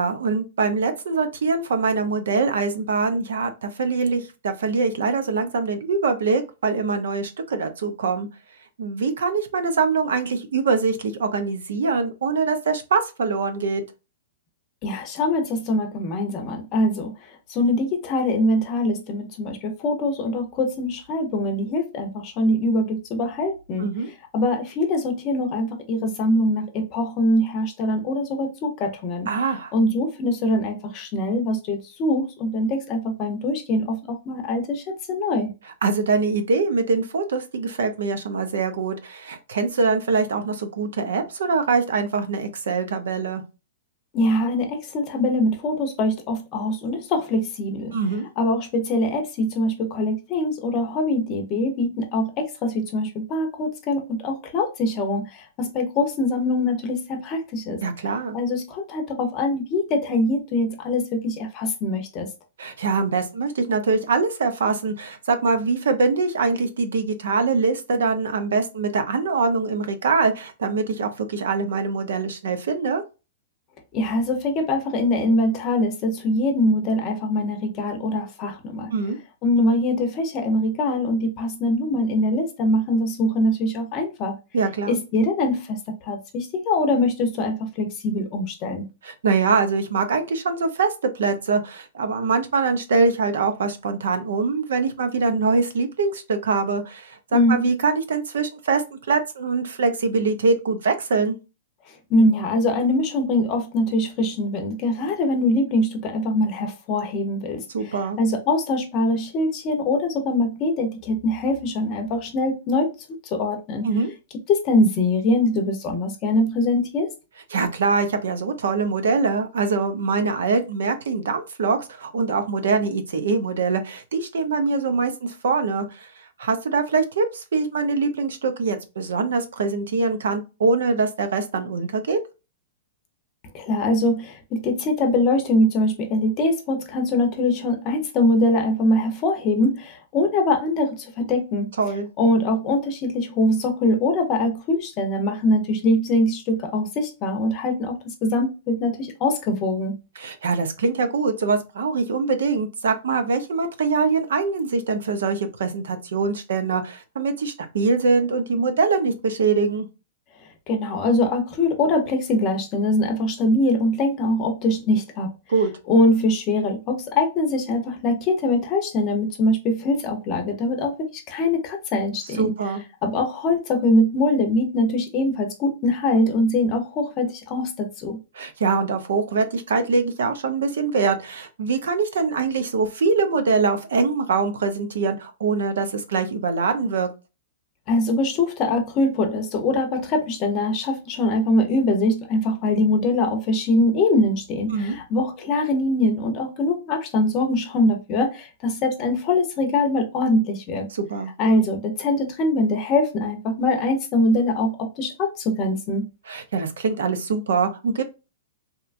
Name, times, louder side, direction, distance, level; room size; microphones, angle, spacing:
voice 1, 0.0-8.3 8.8-13.8 23.8-24.1 29.3-29.7 35.8-43.4 47.9-48.3 57.8-58.4 62.6-73.0 78.9-79.2 84.5-85.0 89.0-98.8 99.1-101.3 107.7-108.2 113.8-114.1 117.5-126.1 126.4-132.2 141.8-142.1 150.2-159.9 165.5-165.7 172.4-172.8 178.3-187.1 194.7-194.9 200.9-201.3 206.3-208.0, right 4 dB, 90° right, 0.6 m, -23 dB
voice 2, 14.8-17.1 17.5-23.9 24.3-29.3 29.7-35.5 44.1-48.0 48.4-57.8 58.3-62.3 73.9-78.9 79.4-84.3 84.9-85.8 86.0-88.8 97.3-97.7 102.1-112.9 113.3-113.9 114.5-117.1 133.5-141.7 142.2-150.0 160.7-165.3 165.9-172.5 173.0-178.2 187.9-200.9 201.4-206.0, left 1 dB, 25° left, 0.6 m, -23 dB
2.9 x 2.3 x 2.4 m
hypercardioid pair, 165°, 0 cm